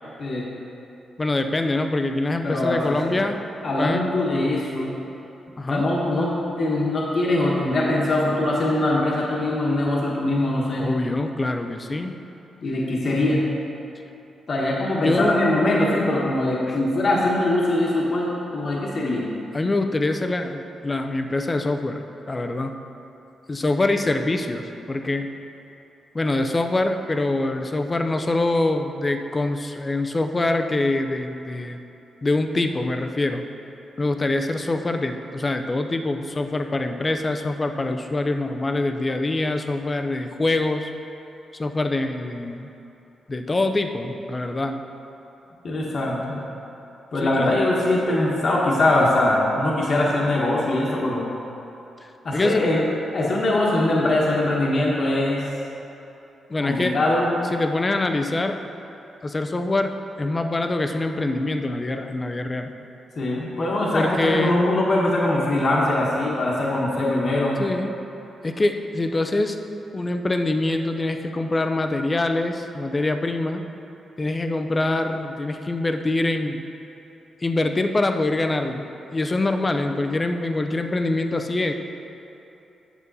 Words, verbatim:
Bueno, depende, ¿no? Porque aquí las empresas de Pero Colombia pagan. hablando de eso, o sea, Ajá, no, no, te- no quieres o tendrías pensado futuro hacer una empresa tú mismo, un negocio tú mismo, no sé, obvio, claro que sí. y de qué sería. O sea, ya como pensando en Yo, el momento, sí, pero como de si fuera a hacer un negocio de eso, ¿cuál, como de qué sería? a mí me gustaría hacer la, la- mi empresa de software, la verdad. Software y servicios, porque, bueno, de software, pero el software no solo de cons- un software que de, de, de un tipo, me refiero. Me gustaría hacer software de, o sea, de todo tipo, software para empresas, software para usuarios normales del día a día, software de juegos, software de, de, de todo tipo, la verdad. Interesante. Pues Sí, la verdad claro. yo sí he pensado quizás, o sea, uno quisiera hacer negocio y eso, pero Es que hacer, eso- eh, hacer un negocio, una empresa, un emprendimiento es bueno, es que complicado. si te pones a analizar, hacer software es más barato que hacer un emprendimiento en la vida, en la vida real. Sí, pues o sea, que Porque, uno, uno puede empezar como freelancer así, para hacer conocer primero. sí, es que si tú haces un emprendimiento, tienes que comprar materiales, materia prima, tienes que comprar, tienes que invertir en, invertir para poder ganarlo. Y eso es normal, en cualquier, en cualquier emprendimiento así es.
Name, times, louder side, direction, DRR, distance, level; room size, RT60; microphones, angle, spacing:
voice 1, 1.2-3.4 3.8-4.0 5.6-5.8 10.7-12.2 15.0-15.4 16.7-16.8 19.5-22.7 23.5-25.3 26.1-31.8 32.2-33.4 34.0-40.9 41.5-42.7 43.3-44.8 47.2-47.5 52.3-52.6 56.5-57.0 57.5-58.6 59.2-59.9 60.2-62.7 63.9-64.6 67.6-67.9 68.4-69.6 69.9-73.6 74.2-76.6 77.4-81.7, left 2 dB, 25° left, 6 dB, 0.6 m, -24 dB
voice 2, 2.4-3.1 3.6-4.9 5.7-10.9 12.6-13.4 14.5-19.3 45.6-46.4 47.1-51.2 52.2-52.8 53.1-55.5 56.6-57.4 63.2-67.6, left 1 dB, 50° left, -4 dB, 1.3 m, -22 dB
8.7 x 7.0 x 4.1 m, 3.0 s
cardioid pair, 100°, 0 cm